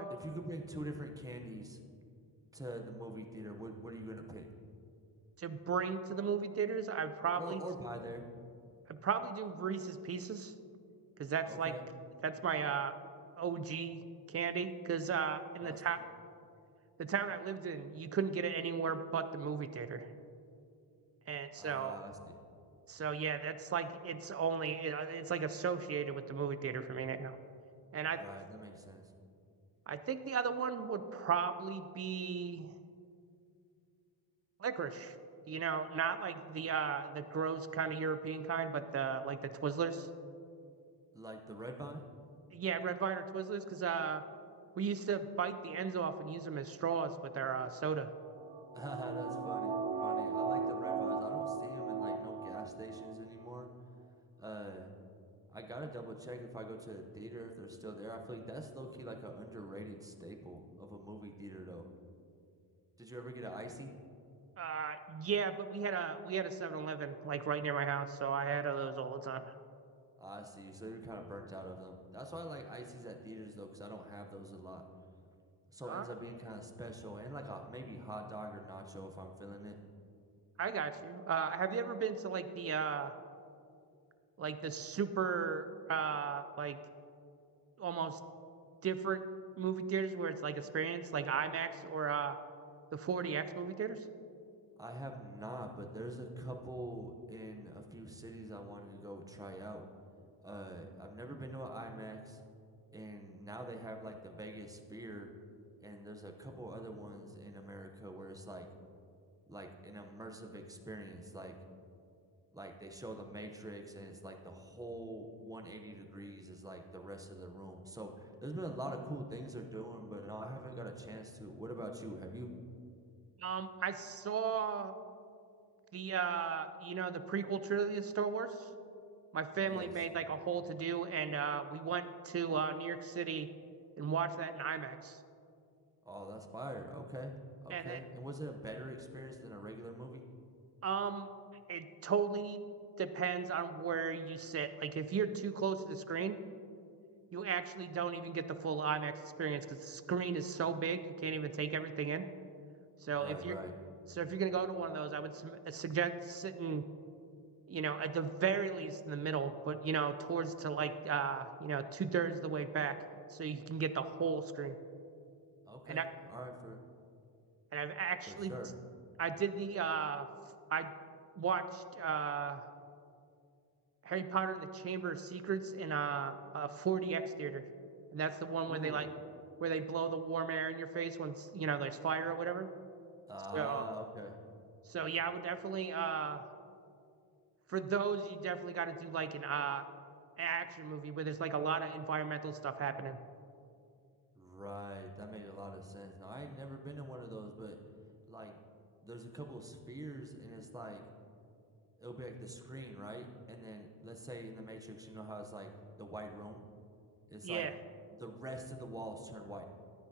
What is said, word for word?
If you could bring two different candies to the movie theater, what, what are you gonna pick? To bring to the movie theaters, I'd probably or, or buy there. I'd probably do Reese's Pieces, because that's okay. like that's my uh, O G candy. Because uh, in the town, the town I lived in, you couldn't get it anywhere but the movie theater, and so. Uh, So yeah, that's like it's only it's like associated with the movie theater for me now, and I. Right, that makes sense. I think the other one would probably be licorice. You know, not like the uh, the gross kind of European kind, but the like the Twizzlers. Like the Red Vine. Yeah, Red Vine or Twizzlers, because uh, we used to bite the ends off and use them as straws with our uh, soda. That's funny. Funny. I like the Red Vines. I don't see them in like no gas stations anymore. Uh, I gotta double check if I go to a theater if they're still there. I feel like that's low key like an underrated staple of a movie theater though. Did you ever get an icy? Uh, yeah, but we had a we had a seven eleven like right near my house, so I had those all the time. I see. So you're kind of burnt out of them. That's why I like ices at theaters though, because I don't have those a lot. So it ends up being kind of special, and like a maybe hot dog or nacho if I'm feeling it. I got you. Uh, have you ever been to like the uh, like the super uh, like almost different movie theaters where it's like experience, like IMAX or uh, the forty X movie theaters? I have not, but there's a couple in a few cities I wanted to go try out. Uh, I've never been to an IMAX, and now they have like the Vegas Sphere, and there's a couple other ones in America where it's like like an immersive experience, like like they show the Matrix, and it's like the whole one hundred eighty degrees is like the rest of the room. So there's been a lot of cool things they're doing, but no, I haven't got a chance to. What about you? Have you? Um, I saw the uh, you know, the prequel trilogy of Star Wars. My family yes. made like a whole to do, and uh, we went to uh, New York City and watched that in IMAX. Oh, that's fire. Okay. Okay. And, then, and was it a better experience than a regular movie? Um, it totally depends on where you sit. Like if you're too close to the screen, you actually don't even get the full IMAX experience because the screen is so big you can't even take everything in. So right, if you're right. so if you're gonna go to one of those, I would su suggest sitting, you know, at the very least in the middle, but you know, towards to like uh, you know, two thirds of the way back, so you can get the whole screen. Okay. And I, all right. For and I've actually, sure. I did the uh, I watched uh, Harry Potter and the Chamber of Secrets in a, a forty X theater, and that's the one where they like where they blow the warm air in your face when you know there's fire or whatever. Ah, so, uh, okay. So yeah, I would definitely. Uh, For those, you definitely got to do like an uh, action movie where there's like a lot of environmental stuff happening. Right, that made a lot of sense. Now, I ain't never been to one of those, but like there's a couple of spheres, and it's like it'll be like the screen, right? And then let's say in the Matrix, you know how it's like the white room. It's yeah. like the rest of the walls turn white.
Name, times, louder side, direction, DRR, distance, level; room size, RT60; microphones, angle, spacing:
voice 1, 0.2-1.8 2.5-4.5 7.3-8.3 11.4-11.8 15.6-16.0 21.6-22.4 28.0-29.1 41.1-42.0 48.7-53.7 54.4-54.9 55.5-61.9 63.0-63.9 70.2-74.8 75.7-79.8 94.8-99.8 100.4-102.4 102.9-105.3 105.8-108.7 109.5-111.5 112.5-122.5 129.6-129.9 136.0-137.4 137.6-140.2 153.1-153.7 165.7-166.8 168.3-168.7 178.7-179.1 183.3-184.4 194.4-197.8 198.3-198.6 199.0-201.0 202.0-206.7 207.3-207.7 208.1-209.6, right 1 dB, 10° right, 3 dB, 0.7 m, -45 dB
voice 2, 5.4-7.6 8.9-10.5 11.2-11.7 12.2-12.9 13.4-14.0 14.3-16.0 17.0-20.1 21.3-22.0 22.9-27.4 27.9-28.2 29.9-32.7 34.6-35.2 35.5-40.1 42.5-44.2 44.8-48.1 64.6-69.5 75.9-76.1 80.6-83.1 84.4-86.8 87.8-88.2 88.8-89.2 89.6-92.4 92.9-94.0 123.4-124.9 125.9-128.7 129.3-133.5 134.0-135.2 137.7-138.0 140.8-141.3 141.7-142.6 143.0-146.4 147.3-152.3 153.0-153.5 154.1-156.8 157.7-163.0 163.3-164.8 165.9-166.1 167.7-168.5 169.2-170.3 170.7-170.9 171.4-172.7 174.0-177.6 178.1-179.1 179.6-182.7 183.5-183.8 184.9-186.4 187.7-189.9 190.4-193.2 207.4-207.7, right 6 dB, 35° right, 12 dB, 0.4 m, -36 dB
sound 1, 48.3-53.1 53.5-53.6, right 5 dB, 65° right, 1.0 m, -37 dB
12.5 x 9.6 x 2.8 m, 2.4 s
cardioid pair, 120°, 45 cm